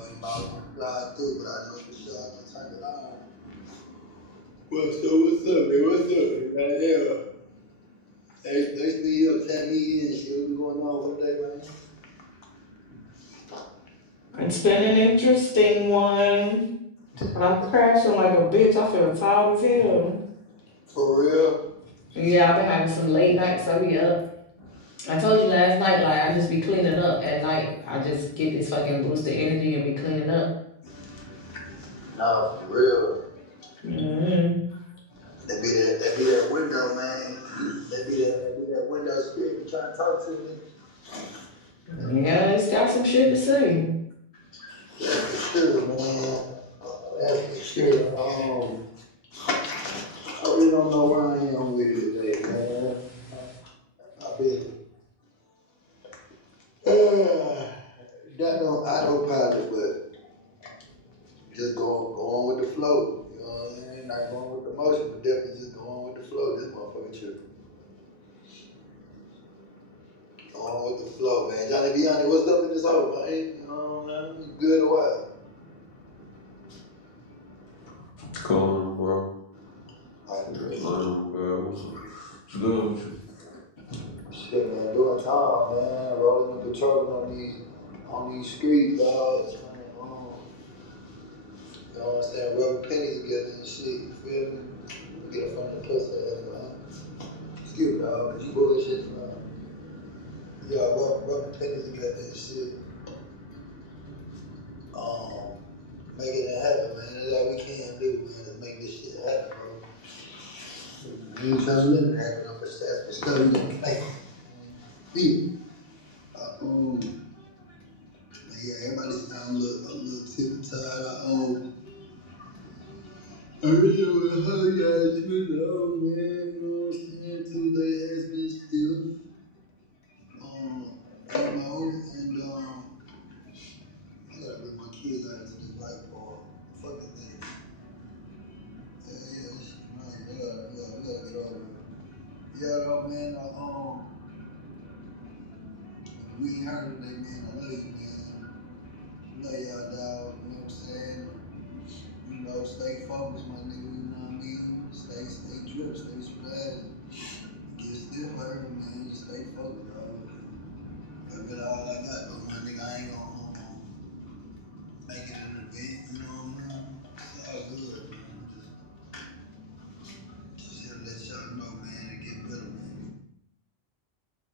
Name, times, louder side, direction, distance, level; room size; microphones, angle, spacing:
voice 1, 0.0-4.4 4.7-7.2 8.4-11.8 12.9-13.6 17.1-17.3 20.9-21.5 22.1-22.2 24.6-25.0 30.8-33.7 33.9-34.0 34.7-34.8 35.1-41.5 44.5-48.8 49.3-53.0 53.3-53.5 54.0-54.7 56.8-57.8 58.1-59.9 60.6-60.7 61.5-67.5 68.4-68.6 69.1-69.6 70.4-76.8 77.1-78.4 79.7-80.9 82.0-82.1 83.4-83.6 83.9-115.6 116.1-117.1 117.7-117.8 118.3-129.0 130.3-130.9 131.3-133.8 134.2-173.1, left 1 dB, 70° left, 1.0 m, -29 dB
voice 2, 14.4-16.6 17.3-20.2 22.1-24.1 25.0-30.4 33.8-34.6 41.9-43.9, left 2 dB, 90° left, 1.3 m, -21 dB
voice 3, 78.3-79.3 80.5-83.1, left 3 dB, 35° left, 0.7 m, -28 dB
2.8 x 2.4 x 4.1 m
omnidirectional pair, 1.0 m